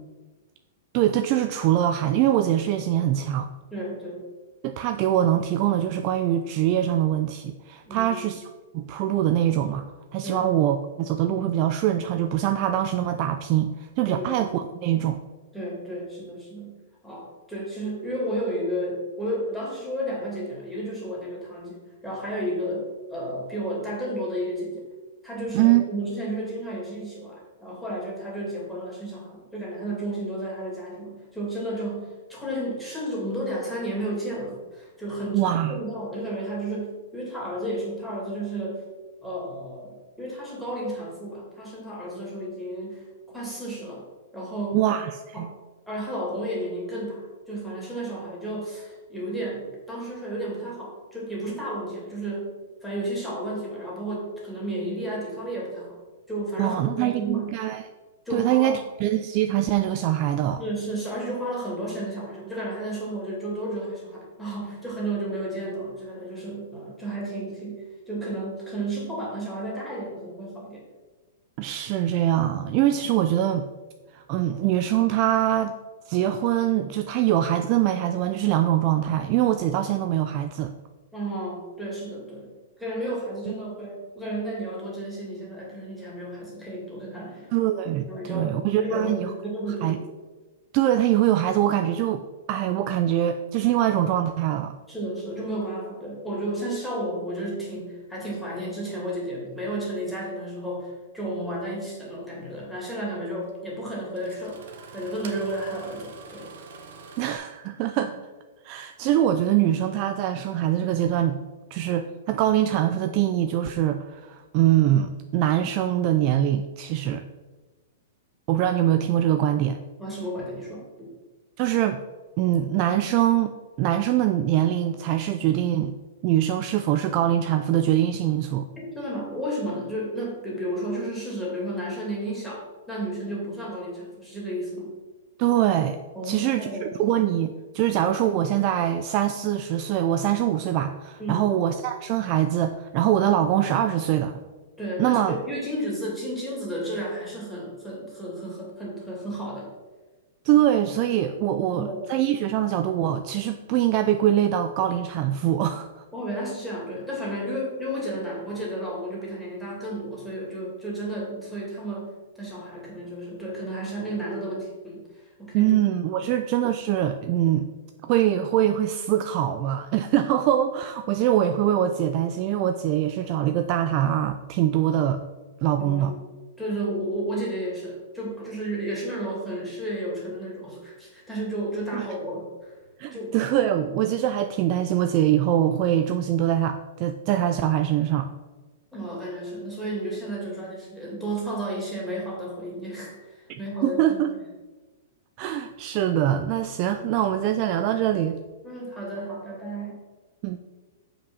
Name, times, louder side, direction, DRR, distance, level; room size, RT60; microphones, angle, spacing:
voice 1, 0.9-3.5 4.6-8.5 8.7-9.8 10.1-15.2 25.5-25.8 35.3-35.8 44.7-45.5 56.6-57.8 58.3-60.6 71.6-73.6 74.1-75.7 76.1-80.7 87.5-89.3 89.8-90.0 90.7-94.7 107.2-108.1 108.6-111.4 111.7-117.2 118.5-119.8 121.6-122.0 122.4-125.9 126.2-128.7 135.4-136.0 136.2-136.7 137.0-144.3 145.0-145.4 150.4-156.0 165.5-167.7 168.0-175.2 175.6-176.1 181.9-182.1 183.0-188.3 193.5-194.3 195.4-198.4 200.4-200.6, right 12 dB, 30° right, 8 dB, 0.4 m, -23 dB
voice 2, 3.7-4.2 7.9-8.3 10.2-10.5 14.1-14.3 15.5-16.8 17.0-24.8 25.2-38.8 39.2-43.0 43.3-44.0 44.3-44.8 45.3-45.5 45.9-52.5 52.8-56.0 56.3-57.6 58.3-58.8 60.6-70.8 81.1-82.5 82.8-87.5 88.1-90.0 94.9-106.5 108.0-108.1 120.0-121.1 128.8-134.9 136.1-136.9 141.2-141.5 144.8-149.7 151.4-152.1 156.1-166.3 175.8-176.2 176.6-182.7 183.1-183.3 188.9-194.2 198.6-200.0, right 1 dB, ahead, -6 dB, 2.5 m, -32 dB
Engine starting, 101.8-101.9 103.5-103.6 104.1-107.4, right 4 dB, 55° right, 1.4 m, -45 dB
7.5 x 5.8 x 6.2 m, 1.3 s
supercardioid pair, 170°, 0 cm